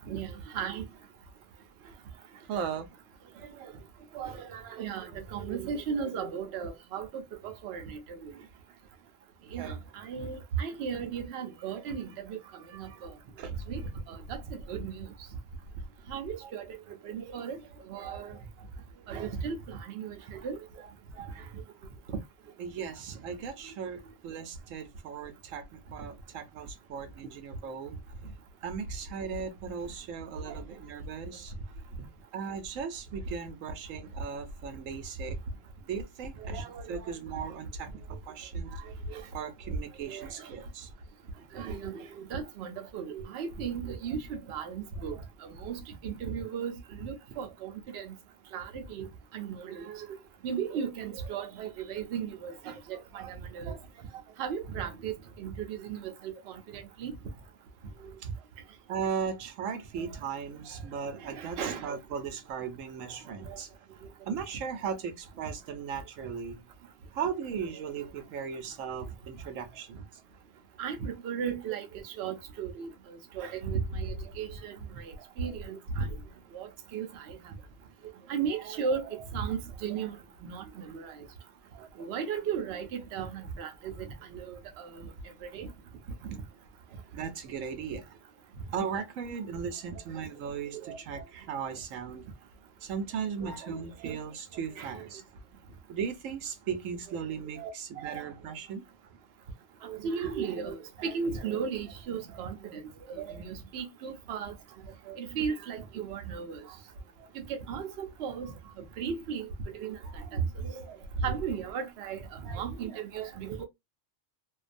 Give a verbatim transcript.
Yeah, hi. Hello. Yeah, the conversation is about uh, how to prepare for an interview. Yeah, Okay. I I heard you have got an interview coming up uh, next week. Uh, that's a good news. Have you started preparing for it, or are you still planning your schedule? Yes, I got shortlisted for technical technical support engineer role. I'm excited, but also a little bit nervous. I just began brushing off on basic. Do you think I should focus more on technical questions or communication skills? Um, that's wonderful. I think you should balance both. Uh, most interviewers look for confidence, clarity, and knowledge. Maybe you can start by revising your subject fundamentals. Have you practiced introducing yourself confidently? I tried a few times, but I got stuck while describing my strengths. I'm not sure how to express them naturally. How do you usually prepare yourself introductions? I prepare it like a short story, uh, starting with my education, my experience, and what skills I have. I make sure it sounds genuine, not memorized. Why don't you write it down and practice it aloud uh, every day? That's a good idea. I'll record and listen to my voice to check how I sound. Sometimes my tone feels too fast. Do you think speaking slowly makes a better impression? Absolutely. Uh, speaking slowly shows confidence. Uh, when you speak too fast, it feels like you are nervous. You can also pause uh, briefly between the sentences. Have you ever tried uh, mock interviews before?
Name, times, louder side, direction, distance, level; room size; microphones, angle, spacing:
voice 1, 2.5-2.9 9.5-9.8 13.4-13.6 16.4-16.5 22.6-28.0 28.6-31.5 32.3-35.4 35.9-38.8 39.3-40.9 58.2-58.3 58.9-63.7 64.3-66.6 67.1-70.0 75.9-76.1 87.1-88.0 88.7-92.2 92.8-95.2 95.9-98.8 110.4-110.5 111.2-111.3, right 6 dB, 90° right, 1.0 m, -37 dB
voice 2, 4.1-8.3 9.5-12.4 12.7-13.1 13.7-13.8 14.1-15.1 16.1-16.7 17.0-17.6 17.9-18.4 19.1-20.6 21.2-21.3 22.1-22.2 30.5-30.6 36.4-37.1 39.1-39.2 40.1-40.3 41.5-48.1 48.5-49.1 49.3-50.1 50.4-53.8 54.4-55.1 55.4-57.1 60.0-60.1 61.3-61.9 63.4-63.6 70.8-72.9 73.3-75.1 75.4-76.1 76.5-77.5 78.3-80.2 80.4-81.1 81.8-85.1 85.5-85.7 86.2-86.3 90.7-91.0 93.4-94.2 94.7-95.0 97.1-97.2 97.6-97.7 98.0-98.3 99.8-102.8 103.1-104.5 105.1-106.6 107.5-108.5 109.0-109.5 109.8-111.0 111.2-113.6, right 7 dB, 65° right, 0.8 m, -36 dB
2.6 x 2.2 x 2.5 m
omnidirectional pair, 1.3 m